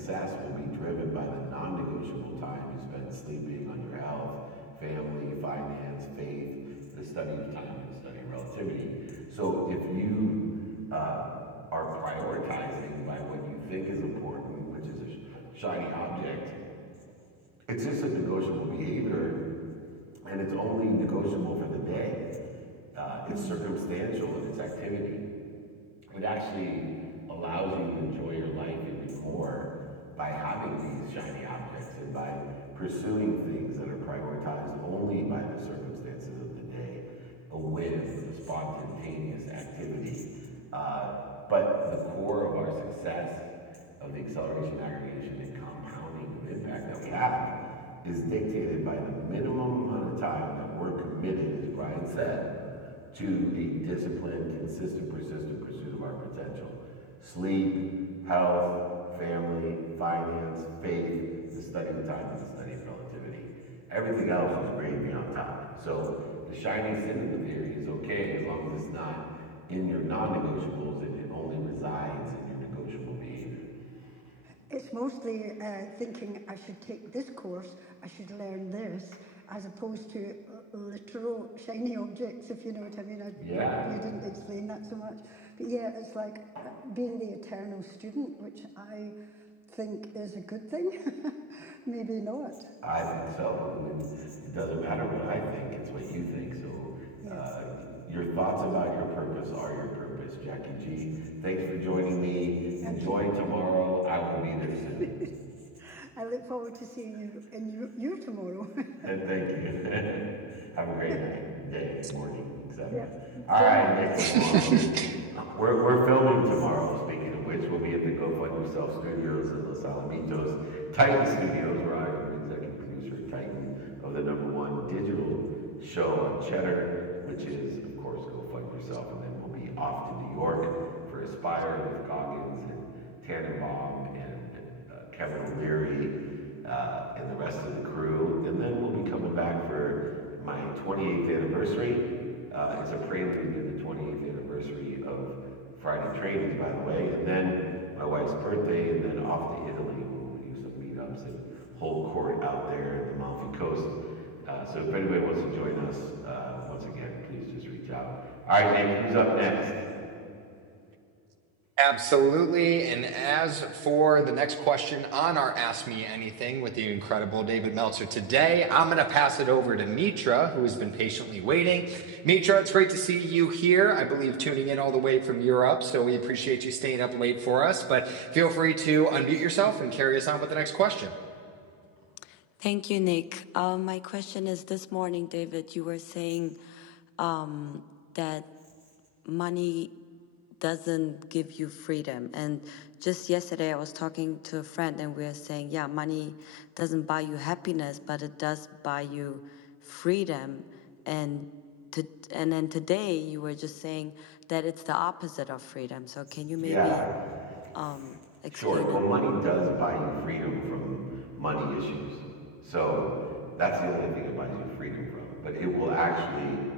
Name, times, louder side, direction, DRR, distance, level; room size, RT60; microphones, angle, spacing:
voice 1, 0.0-10.4 10.9-11.3 11.7-16.5 17.7-19.4 20.2-22.2 22.9-25.2 26.1-26.9 27.3-29.7 30.2-32.4 32.8-37.0 37.5-40.2 40.7-41.2 41.5-43.4 44.0-47.7 48.0-56.7 57.2-57.8 58.2-58.8 59.1-61.2 61.5-63.5 63.9-69.4 69.7-73.7 83.4-83.8 86.6-86.7 92.8-105.0 109.0-113.0 113.5-114.8 115.3-125.4 125.8-126.9 127.2-134.6 134.9-140.1 140.4-142.1 142.5-145.3 145.8-159.9 206.6-207.1 207.5-207.6 207.8-207.9 208.5-212.2 212.6-213.1 213.5-216.6, right 1 dB, 35° right, 1 dB, 7.7 m, -31 dB
voice 2, 23.3-23.7 64.2-64.4 74.4-92.7 97.2-97.5 101.5-101.7 102.8-103.3 104.7-105.3 105.8-109.3 111.1-111.4 112.9-113.1 113.4-115.0, right 1 dB, 5° right, 8 dB, 0.6 m, -38 dB
voice 3, 114.2-115.2 161.8-181.1, right 8 dB, 85° right, 10 dB, 1.6 m, -25 dB
voice 4, 182.2-187.8 188.1-188.4 189.2-189.9 190.6-200.8 201.1-201.5 201.9-207.0 207.7-208.2 208.4-209.0, left 18 dB, 75° left, 14 dB, 0.8 m, -32 dB
29.0 x 20.5 x 7.1 m, 2.4 s
cardioid pair, 165°, 45 cm